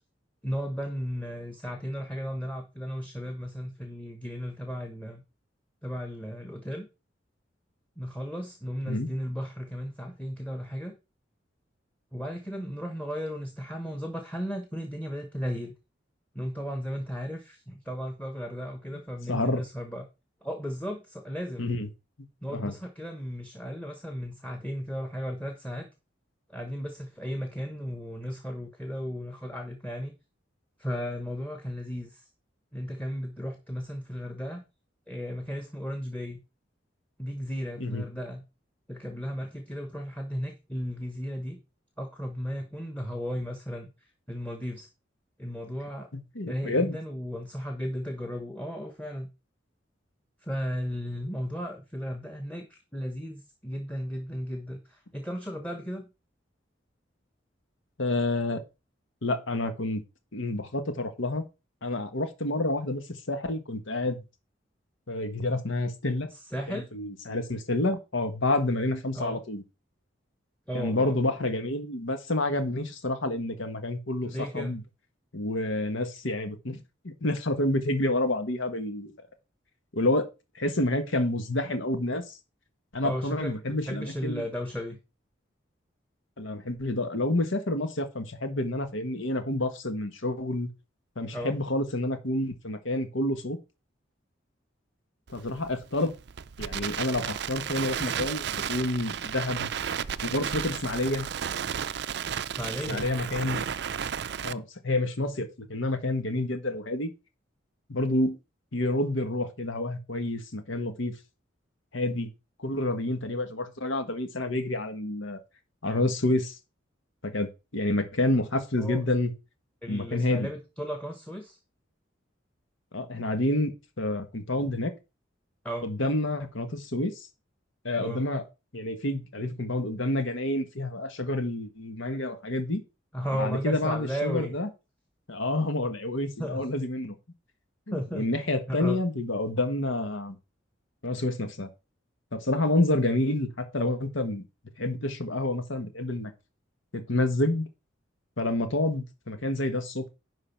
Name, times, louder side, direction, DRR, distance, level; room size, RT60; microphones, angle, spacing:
voice 1, 0.4-5.2 5.8-6.8 8.0-10.9 12.1-15.7 16.3-20.0 20.4-21.7 22.4-25.9 26.5-30.1 30.8-32.3 32.7-34.6 35.1-36.4 37.2-38.4 38.9-41.6 42.0-44.9 45.4-46.1 46.5-49.3 50.4-56.1 66.3-66.9 69.1-69.4 70.7-71.2 74.2-74.8 83.0-85.0 91.3-91.6 102.4-103.1 118.8-119.0 119.8-121.6 125.6-125.9 128.0-128.2 133.1-134.5 136.4-136.6 137.9-138.3 138.7-139.0, equal, 10° left, 3 dB, 1.2 m, -35 dB
voice 2, 19.3-19.6 21.6-21.9 22.5-22.7 37.8-38.0 46.1-47.0 58.0-58.6 59.2-60.0 60.3-61.4 61.8-63.0 63.3-64.2 65.1-66.3 66.7-69.6 70.7-74.8 75.3-79.3 79.9-80.3 80.5-82.3 82.9-84.4 86.4-90.7 91.1-93.6 95.3-96.1 96.6-99.7 100.2-101.3 102.9-103.7 104.4-107.1 107.9-108.4 108.7-111.1 111.9-112.3 112.6-115.4 115.8-116.6 117.2-119.3 119.9-120.5 122.9-124.9 125.8-127.3 127.8-128.4 128.7-132.8 133.4-134.7 135.3-137.1 137.9-140.4 141.0-141.7 142.3-144.4 144.8-146.3 146.9-147.7 148.4-150.1, left 1 dB, 80° left, 8 dB, 1.5 m, -29 dB
Crackle, 95.3-104.5, right 8 dB, 60° right, 0.4 m, -33 dB
11.0 x 3.9 x 5.9 m, 0.27 s
head